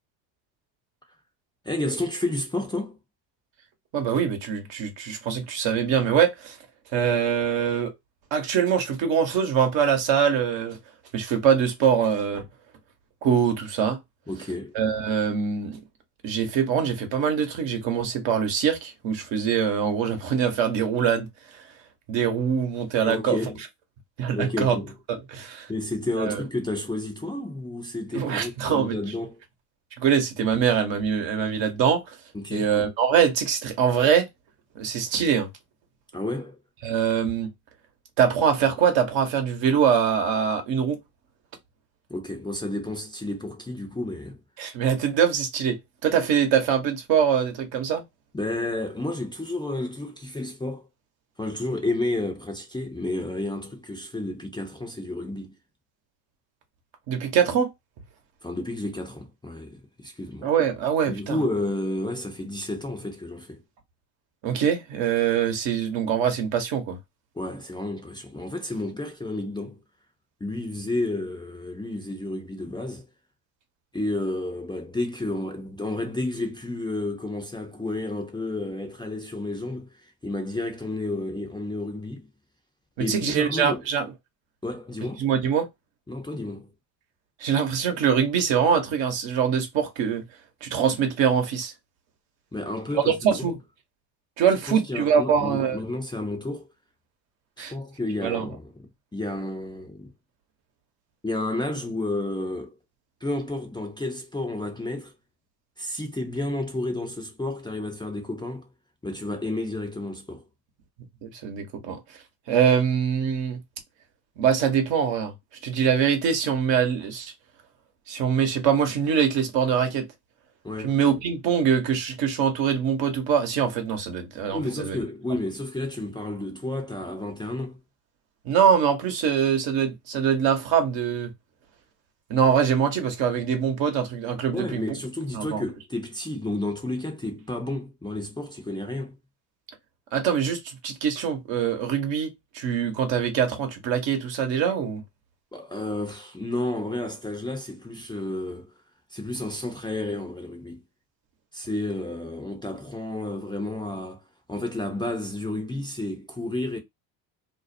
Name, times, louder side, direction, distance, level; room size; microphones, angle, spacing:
voice 1, 1.6-3.0 14.3-14.8 23.1-23.6 24.3-24.9 25.7-29.4 32.3-32.7 36.1-36.6 42.1-44.4 48.3-50.9 51.4-55.6 58.4-60.5 61.1-63.6 67.4-69.8 70.4-73.1 73.9-82.3 83.0-83.8 84.6-85.2 86.1-86.7 92.5-93.5 94.7-96.7 97.6-98.7 99.1-100.1 101.2-102.7 103.2-105.1 105.8-108.7 109.0-110.4 120.6-121.0 124.5-127.8 134.5-139.2 145.5-148.7 149.1-150.8 151.5-156.8, left 2 dB, 10° left, 0.5 m, -31 dB
voice 2, 3.9-6.6 6.9-7.9 8.3-10.8 11.1-12.5 13.2-14.0 14.7-15.8 16.2-21.7 22.1-23.4 24.2-24.8 25.1-25.7 26.2-26.4 28.1-29.0 30.0-32.2 32.5-34.3 34.7-35.5 36.8-37.5 38.2-41.0 44.6-48.0 57.1-57.7 60.4-61.4 64.4-67.0 83.0-84.1 85.2-85.7 87.4-90.2 90.6-91.7 92.9-93.6 94.4-95.8 97.6-97.7 98.2-98.5 111.2-112.0 112.5-113.6 114.4-115.3 115.6-117.3 118.1-120.1 120.8-125.0 128.4-131.3 132.3-134.8 135.3-135.6 140.1-145.0, right 7 dB, 65° right, 1.0 m, -23 dB
2.6 x 2.0 x 2.6 m
hypercardioid pair, 65°, 49 cm